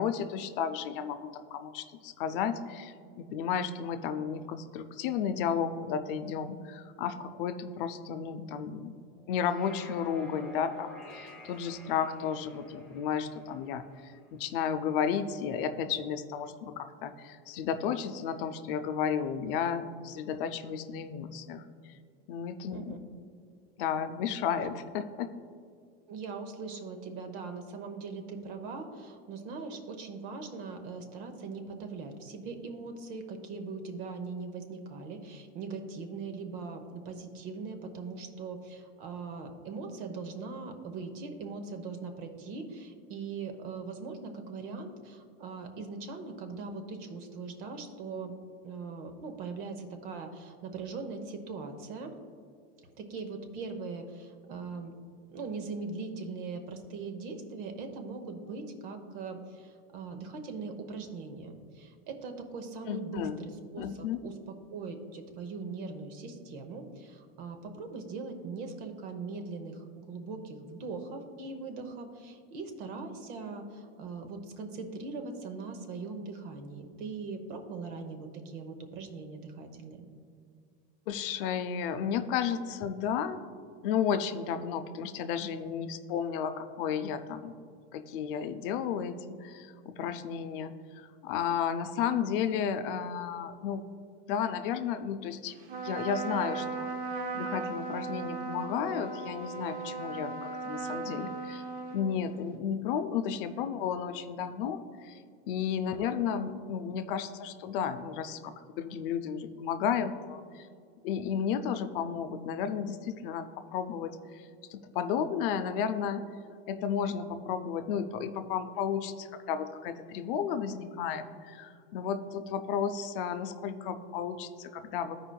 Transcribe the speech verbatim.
работе точно так же я могу там кому-то что-то сказать и понимаю, что мы там не в конструктивный диалог куда-то идем, а в какой-то просто, ну, там, нерабочую ругань, да, там. Тут же страх тоже, вот я понимаю, что там я начинаю говорить, и опять же вместо того, чтобы как-то сосредоточиться на том, что я говорю, я сосредотачиваюсь на эмоциях. Ну, это, да, мешает. Я услышала тебя, да, на самом деле ты права, но знаешь, очень важно э, стараться не подавлять в себе эмоции, какие бы у тебя они ни возникали, негативные либо позитивные, потому что а, эмоция должна выйти, эмоция должна пройти, и, э, возможно, как вариант, а, изначально, когда вот ты чувствуешь, да, что э, ну, появляется такая напряженная ситуация, такие вот первые а, ну, незамедлительные простые действия, это могут быть как э, а, дыхательные упражнения. Это такой самый быстрый Мгм. способ Мгм. успокоить твою нервную систему. А, Попробуй сделать несколько медленных глубоких вдохов и выдохов и старайся а, вот сконцентрироваться на своем дыхании. Ты пробовала ранее вот такие вот упражнения дыхательные? Слушай, мне кажется, да. Ну, очень давно, потому что я даже не вспомнила, какое я там, какие я и делала эти упражнения. А, на самом деле, а, ну, да, наверное, ну, то есть я, я знаю, что дыхательные упражнения помогают. Я не знаю, почему я как-то на самом деле нет, не пробовала, ну, точнее, пробовала, но очень давно. И, наверное, ну, мне кажется, что да, ну, раз как другим людям же помогает, то и, и мне тоже помогут. Наверное, действительно надо попробовать что-то подобное. Наверное, это можно попробовать, ну и, по- и по- по- получится, когда вот какая-то тревога возникает. Но вот тут вопрос, а, насколько получится, когда вот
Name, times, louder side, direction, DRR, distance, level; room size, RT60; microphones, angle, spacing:
voice 1, 0.0-9.0 9.3-21.7 22.3-22.9 23.8-25.3 62.9-63.4 63.8-64.2 81.1-83.4 83.8-87.5 87.9-93.8 94.3-95.6 95.8-96.9 97.3-101.6 101.9-105.2 105.5-110.7 111.0-116.2 116.7-125.2, left 7 dB, 60° left, 9 dB, 0.5 m, -33 dB
sound 1, 9.2-14.7, left 1 dB, ahead, 0.8 m, -51 dB
voice 2, 22.7-23.0 26.1-48.3 48.6-52.1 53.0-54.9 55.3-80.1 105.9-106.2, right 4 dB, 60° right, 6 dB, 1.0 m, -40 dB
Trumpet, 95.6-102.5, right 4 dB, 30° right, 0.5 m, -37 dB
14.0 x 4.9 x 2.3 m, 2.2 s
supercardioid pair, 160°, 30 cm